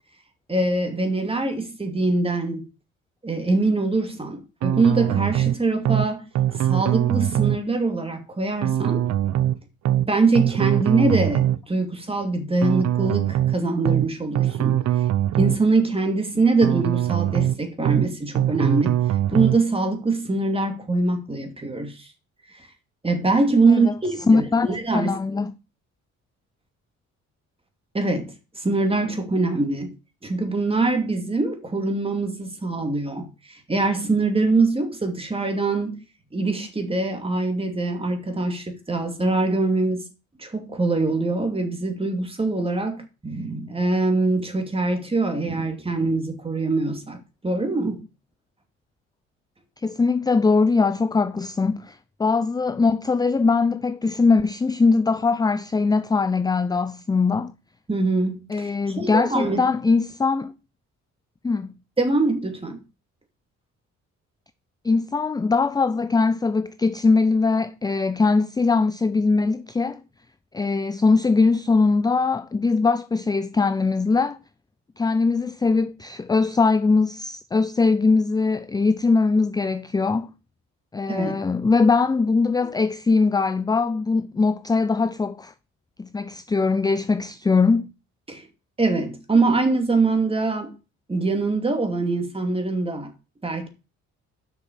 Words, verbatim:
Eee, ve neler istediğinden, eee, emin olursan ve bunu da karşı tarafa sağlıklı sınırlar olarak koyarsan bence kendine de duygusal bir dayanıklılık kazandırmış olursun. İnsanın kendisine de duygusal destek vermesi çok önemli. Bunu da sağlıklı sınırlar koymakla yapıyoruz. Eee, belki bununla Evet, ilgili sınırlar ne çok dersin? önemli. Evet, sınırlar çok önemli. Çünkü bunlar bizim korunmamızı sağlıyor. Eğer sınırlarımız yoksa dışarıdan ilişkide, ailede, arkadaşlıkta zarar görmemiz çok kolay oluyor ve bizi duygusal olarak em, çökertiyor eğer kendimizi koruyamıyorsak. Doğru mu? Kesinlikle doğru ya, çok haklısın. Bazı noktaları ben de pek düşünmemişim. Şimdi daha her şey net hale geldi aslında. Hı hı. Ee, Şey var mı? Gerçekten insan hı, Devam et lütfen. insan daha fazla kendisiyle vakit geçirmeli ve e, kendisiyle anlaşabilmeli ki e, sonuçta günün sonunda biz baş başayız kendimizle. Kendimizi sevip öz saygımız, öz sevgimizi yitirmememiz gerekiyor. Ee, Evet. Ve ben bunda biraz eksiğim galiba. Bu noktaya daha çok gitmek istiyorum, gelişmek istiyorum. Evet ama aynı zamanda yanında olan insanların da belki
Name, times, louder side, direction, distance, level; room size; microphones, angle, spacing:
voice 1, 0.5-2.7 3.2-6.2 6.5-9.0 10.0-14.8 15.4-19.0 19.3-22.1 23.0-25.2 27.9-29.9 30.2-36.0 36.3-40.0 40.4-47.2 47.4-48.0 57.9-58.7 59.0-59.6 62.0-62.8 81.1-81.4 88.3-88.4 88.8-90.7 91.1-93.1 93.4-93.7, right 3 dB, 20° right, 2.6 m, -23 dB
sound 1, 4.6-5.5 5.8-6.1 6.3-7.6 8.6-9.5 9.8-10.1 10.3-11.6 12.6-13.5 13.8-14.1 14.3-15.6 16.6-17.5 17.8-18.1 18.3-19.6, right 12 dB, 65° right, 0.7 m, -22 dB
voice 2, 24.3-24.7 24.9-25.5 49.8-57.5 58.5-60.5 61.4-61.7 64.8-70.0 70.5-74.4 75.0-80.3 80.9-85.5 86.0-87.9, left 4 dB, 15° left, 0.4 m, -21 dB
6.6 x 6.1 x 7.3 m
cardioid pair, 90°, 30 cm